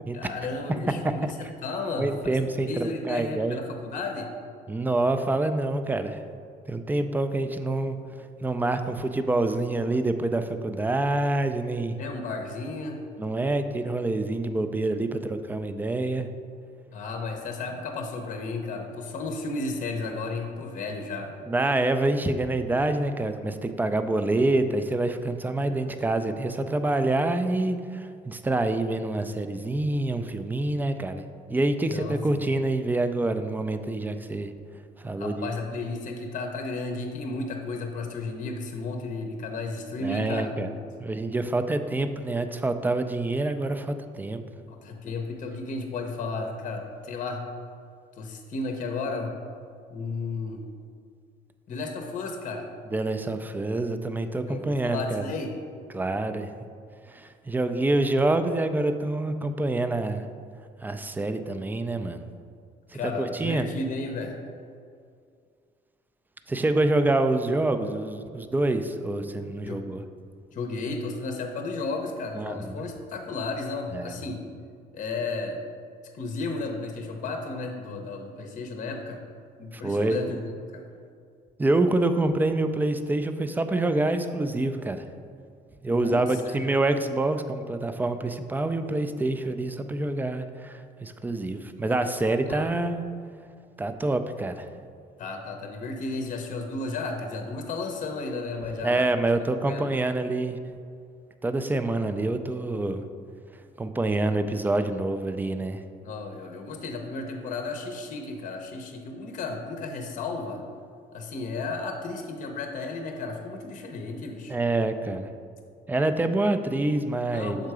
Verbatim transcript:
Caramba, bicho, como é que você tá, mano? Foi Faz tempo sem mês ali, tá trocar indo pela ideia. faculdade? Não, fala não, cara. Tem um tempão que a gente não, não marca um futebolzinho ali depois da faculdade, nem. É um barzinho. Não é aquele rolezinho de bobeira ali pra trocar uma ideia. Ah, mas essa época passou pra mim, cara. Tô só nos filmes e séries agora, hein? Tô velho já. Na Eva aí chegando a idade, né, cara? Começa a ter que pagar boleto, aí você vai ficando só mais dentro de casa. Aí é só trabalhar e distrair vendo uma sériezinha, um filminho, né, cara? E aí, o que que você tá Não, curtindo aí ver agora, no momento aí, já que você falou rapaz, a de. playlist aqui tá, tá grande, hein? Tem muita coisa pra assistir hoje em dia com esse monte de, de canais de streaming, É, cara. cara. Hoje em dia falta é tempo, né? Antes faltava dinheiro, agora falta tempo. Falta tempo, então o que que a gente pode falar? Cara, sei lá. Tô assistindo aqui agora. Hum, The Last of Us, cara. The Last of Us, eu também tô Já ouviu acompanhando, falar disso cara. daí? Claro. Joguei os jogos e agora eu tô acompanhando a, a série também, né, mano? Você tá Cara, curtindo? divertido, hein, velho? Você chegou a jogar os jogos, os, os dois? Ou você não jogou? Joguei, tô assistindo essa época dos jogos, cara. Os jogos foram Ah, espetaculares, não? é. Assim, é exclusivo, né, do PlayStation quatro, né? Do, do, do PlayStation na época. Foi. Impressionante o jogo, cara. Eu, quando eu comprei meu PlayStation, foi só pra jogar exclusivo, cara. Eu usava Nossa, tipo, assim, meu Xbox como plataforma principal e o PlayStation ali só pra jogar exclusivo. Mas a série tá, tá top, cara. tá, tá, tá divertido, hein? Você já assistiu as duas já? Quer dizer, as duas tá lançando ainda, né? Mas É, já mas eu tá tô acompanhando. acompanhando ali, toda semana ali eu tô acompanhando episódio novo ali, né? Não, eu, eu gostei da primeira temporada, eu achei chique, cara. Achei chique. A única, única ressalva, assim, é a atriz que interpreta ela, né, cara? Ficou muito diferente, bicho. É, cara. Ela é até boa atriz, mas Não,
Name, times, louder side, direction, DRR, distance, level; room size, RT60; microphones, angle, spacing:
voice 1, 0.1-2.4 2.7-4.3 12.0-13.0 16.9-21.4 25.6-25.8 31.9-32.2 35.2-40.5 44.7-47.4 48.2-49.3 49.9-50.6 51.7-52.7 54.5-55.5 62.9-64.4 69.7-69.8 70.5-74.4 74.9-75.6 76.1-79.2 79.6-80.4 80.7-80.8 85.9-86.8 92.5-92.7 95.2-99.0 99.7-99.9 106.0-110.6 111.1-114.6 117.3-117.7, left 3 dB, 50° left, 4 dB, 0.7 m, -33 dB
voice 2, 2.0-3.6 4.7-6.2 6.7-12.0 13.2-16.3 21.5-34.5 35.0-35.5 40.0-40.7 41.0-44.4 52.9-55.2 55.9-56.5 57.1-60.3 60.8-62.2 62.9-63.7 66.5-70.0 72.3-72.8 73.9-74.2 79.7-80.2 81.6-85.0 85.8-93.0 93.8-94.7 98.8-100.6 101.4-103.0 103.8-105.8 114.5-115.3 115.9-117.7, right 2 dB, 10° right, 8 dB, 0.3 m, -26 dB
6.5 x 3.8 x 4.7 m, 2.3 s
cardioid pair, 110°, 17 cm